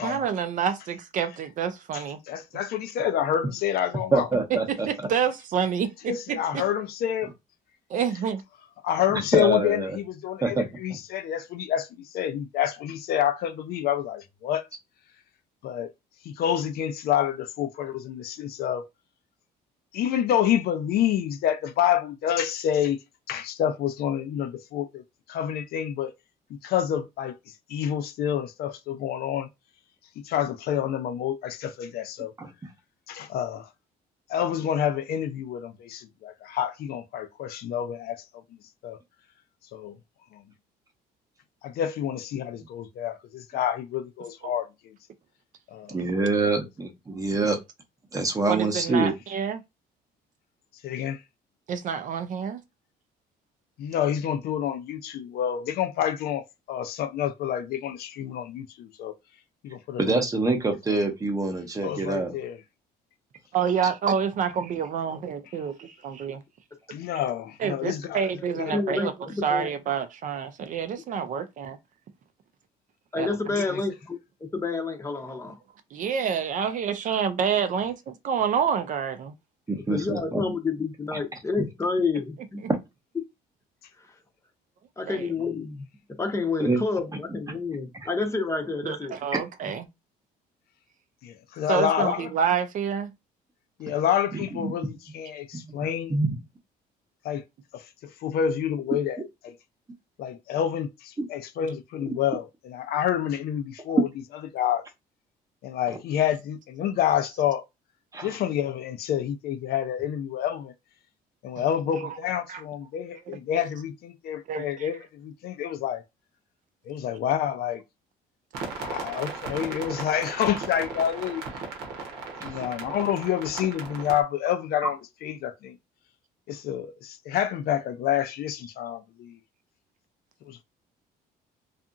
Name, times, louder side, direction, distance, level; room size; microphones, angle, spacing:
voice 1, 0.0-2.2 4.7-6.6 7.9-8.4 44.4-44.5 45.9-46.3 48.5-49.6 51.7-52.6 63.5-66.4 67.6-69.1 69.4-71.8 73.2-73.4 75.9-79.3 82.6-82.7 85.1-85.3 88.8-89.9 91.7-93.1 112.0-112.2 112.5-112.6 114.5-114.9, right 7 dB, 50° right, 0.4 m, -28 dB
voice 2, 1.9-4.3 6.1-7.3 8.8-14.7 15.6-15.9 16.2-18.9 19.9-23.0 23.3-25.0 25.3-26.1 26.6-27.4 27.7-29.5 30.2-32.3 33.1-33.7 34.3-38.2 38.8-39.0 39.7-39.9 40.3-40.4 41.6-44.9 45.7-46.3 50.8-51.2 53.8-59.1 59.6-60.2 61.8-62.6 66.9-68.2 68.6-68.8 73.5-73.8 91.2-92.3 93.8-96.2 97.2-97.4 97.7-99.6 100.2-104.1 104.5-104.8 105.6-107.6 108.2-110.7 111.4-116.0 116.9-117.8 118.7-121.6 122.4-125.8 126.5-129.4 130.5-130.6, left 10 dB, 65° left, 0.5 m, -28 dB
voice 3, 4.1-4.6 9.3-9.9 10.4-10.7 32.4-32.5 45.9-47.6 48.1-49.1 60.0-62.3 79.7-80.4 86.6-86.8 87.9-88.1 89.7-89.8 94.3-95.0 96.1-96.4 101.2-101.3 104.0-104.1 108.1-108.3, right 3 dB, 20° right, 0.7 m, -25 dB
voice 4, 68.7-69.7 73.1-75.6 79.9-82.6 83.2-83.3 85.0-85.9 86.2-89.1, left 3 dB, 15° left, 0.6 m, -29 dB
sound 1, 118.5-124.2, right 4 dB, 80° right, 0.9 m, -36 dB
2.7 x 2.4 x 2.4 m
cardioid pair, 110°, 17 cm